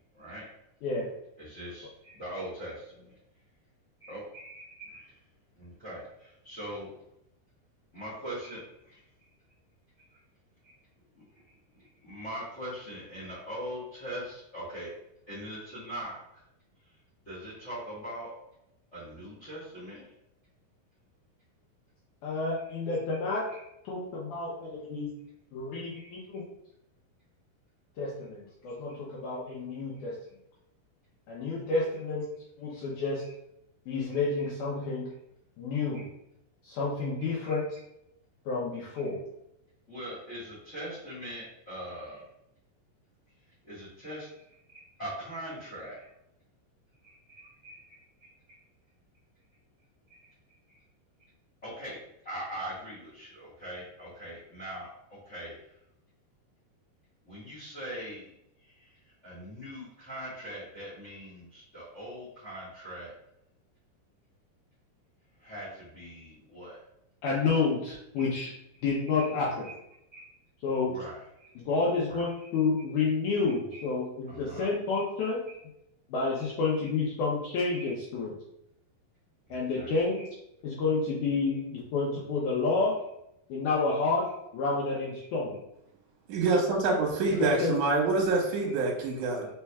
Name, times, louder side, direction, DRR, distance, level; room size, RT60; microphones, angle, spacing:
voice 1, 0.1-0.4 1.4-3.2 4.0-5.2 5.6-6.9 7.9-9.0 10.6-10.7 11.1-11.2 11.7-14.9 15.3-16.4 17.2-18.3 18.9-20.1 23.5-23.6 25.9-26.1 31.7-31.8 32.6-32.8 34.1-34.2 35.9-36.0 37.2-37.6 38.9-39.1 39.9-42.3 43.6-44.3 44.7-46.1 47.0-48.6 50.7-50.8 51.6-55.7 57.2-58.3 58.6-63.1 65.4-66.8 68.2-68.5 69.2-69.3 69.6-69.7 70.1-70.3 70.9-71.5 72.1-72.5 73.7-73.9 74.3-75.0 75.5-75.6 77.7-77.9 79.5-80.2 87.3-87.5 88.6-88.8 89.0-89.1, right 1 dB, 45° left, -8 dB, 0.9 m, -42 dB
voice 2, 22.2-23.4 23.8-25.1 25.5-26.4 28.0-30.2 31.3-32.2 32.6-33.2 33.9-35.1 35.6-36.0 36.6-37.6 38.5-39.2 67.2-68.5 68.8-69.7 70.6-71.0 71.6-75.4 76.1-78.3 79.5-80.2 80.6-82.9 83.5-84.3 84.5-85.6 87.2-87.8, left 4 dB, 75° left, -4 dB, 1.9 m, -29 dB
voice 3, 86.3-89.5, right 3 dB, 75° right, -1 dB, 2.0 m, -26 dB
4.4 x 4.3 x 2.3 m, 0.81 s
omnidirectional pair, 4.0 m